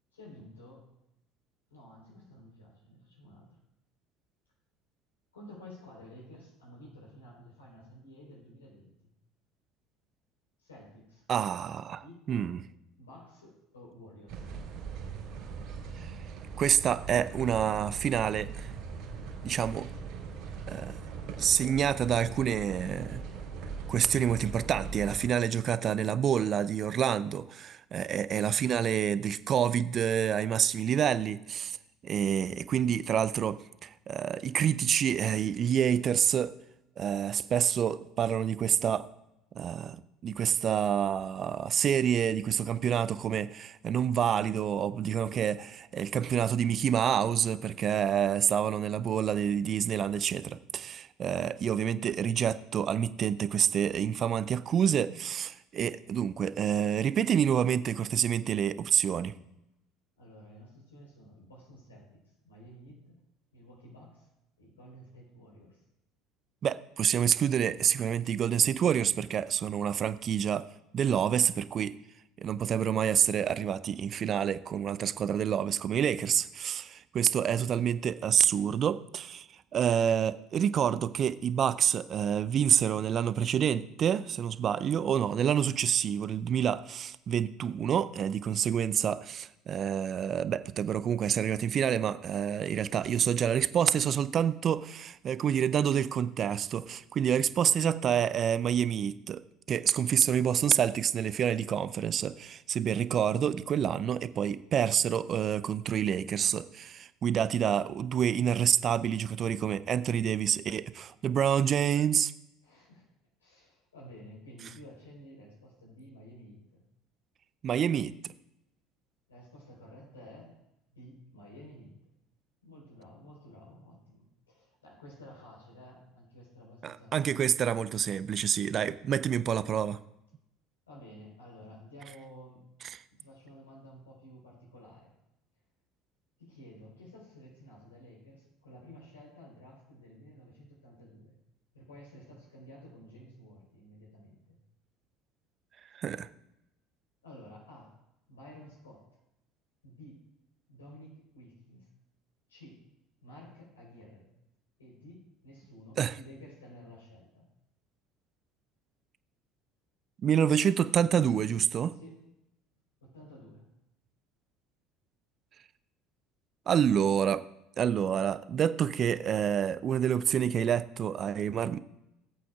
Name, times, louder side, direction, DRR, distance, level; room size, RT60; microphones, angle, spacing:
voice 1, 0.1-0.9 1.7-3.6 5.3-9.1 10.6-11.3 12.0-12.5 13.0-14.5 46.7-46.8 60.2-63.2 63.5-64.3 64.6-65.8 77.2-77.8 97.3-97.8 112.6-113.1 113.4-116.8 119.3-120.6 120.9-121.9 122.6-127.6 130.9-132.7 133.1-135.2 136.4-141.3 141.7-144.6 147.2-148.0 148.3-149.2 149.8-150.2 150.7-151.9 152.5-152.9 153.2-154.3 154.8-157.5 161.9-162.2 163.0-163.7, equal, 85° left, -2 dB, 3.9 m, -52 dB
voice 2, 11.3-12.6 16.0-16.1 16.6-18.7 19.4-19.9 20.7-20.9 21.4-23.2 23.9-31.8 32.0-36.5 37.0-39.1 39.5-40.0 40.2-59.4 66.6-70.7 70.9-71.9 72.4-99.4 99.7-112.3 117.6-118.1 126.8-130.0 132.9-133.0 145.9-146.3 156.0-156.2 160.2-162.0 166.7-167.4 167.8-171.8, right 9 dB, 45° right, 14 dB, 0.5 m, -28 dB
sound 1, 14.3-25.3, right 5 dB, 60° right, 3.2 m, -40 dB
18.5 x 8.5 x 2.4 m, 0.86 s
hypercardioid pair, 65°, 0 cm